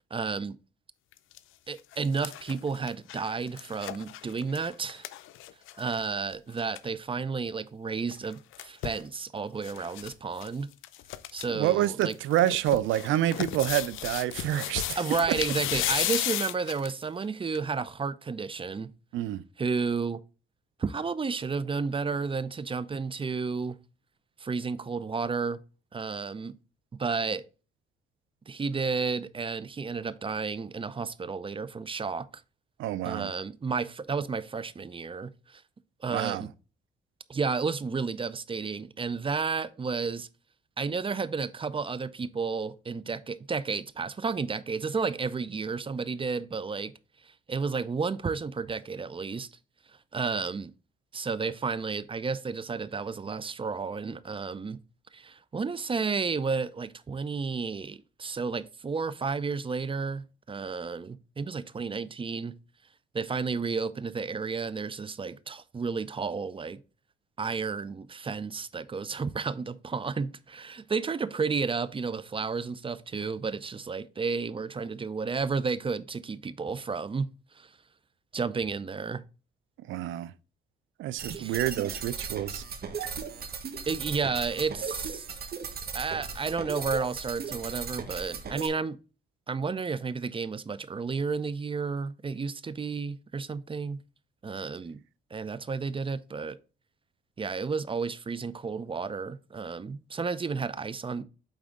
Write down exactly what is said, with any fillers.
um, it, enough people had died from doing that uh, that they finally like raised a fence all the way around this pond. So what was the like, threshold? Like how many people had to die first? Right, exactly. I just remember there was someone who had a heart condition mm. who probably should have known better than to jump into freezing cold water. Um, but he did, and he ended up dying in a hospital later from shock. Oh wow. Um, my that was my freshman year. Um, wow. Yeah, it was really devastating. And that was, I know there had been a couple other people in decade decades past. We're talking decades. It's not like every year somebody did, but like it was like one person per decade at least. Um, so they finally, I guess they decided that was the last straw. And um, I want to say what like twenty, so like four or five years later, um, maybe it was like twenty nineteen, they finally reopened the area, and there's this like t- really tall like iron fence that goes around the pond. They tried to pretty it up, you know, with flowers and stuff too, but it's just like they were trying to do whatever they could to keep people from jumping in there. Wow. It's just weird, those rituals. It, yeah, it's I, I don't know where it all starts or whatever, but I mean, I'm I'm wondering if maybe the game was much earlier in the year it used to be or something, um, and that's why they did it. But yeah, it was always freezing cold water. Um, sometimes even had ice on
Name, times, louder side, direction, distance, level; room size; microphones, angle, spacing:
voice 1, 0.1-0.6 1.7-5.1 5.8-10.7 11.3-12.2 14.7-18.9 19.6-20.2 20.8-23.8 24.4-25.6 25.9-26.5 27.0-27.4 28.5-32.3 33.0-35.6 36.0-36.5 37.3-40.3 40.8-46.9 47.5-49.5 50.1-50.7 51.1-54.8 55.1-62.5 63.1-66.8 67.4-77.3 77.6-77.7 78.3-79.2 81.4-81.6 83.9-85.3 85.9-89.0 89.5-94.0 94.4-95.0 95.3-96.6 97.4-101.2, right 5 dB, 25° right, 0.6 m, -32 dB
sound 1, 1.1-1.4 1.8-6.0 6.3-6.4 6.6-6.8 8.1-9.0 9.6-10.1 10.4-10.5 10.8-11.4 11.8-17.0 17.5-17.6, left 14 dB, 85° left, 0.5 m, -34 dB
voice 2, 11.5-15.0 19.1-19.4 32.8-33.3 36.1-36.5 79.9-80.3 81.0-82.6, right 13 dB, 85° right, 0.5 m, -28 dB
sound 2, 81.2-88.7, right 5 dB, 50° right, 1.4 m, -37 dB
8.8 x 3.7 x 3.6 m
cardioid pair, 90°, 20 cm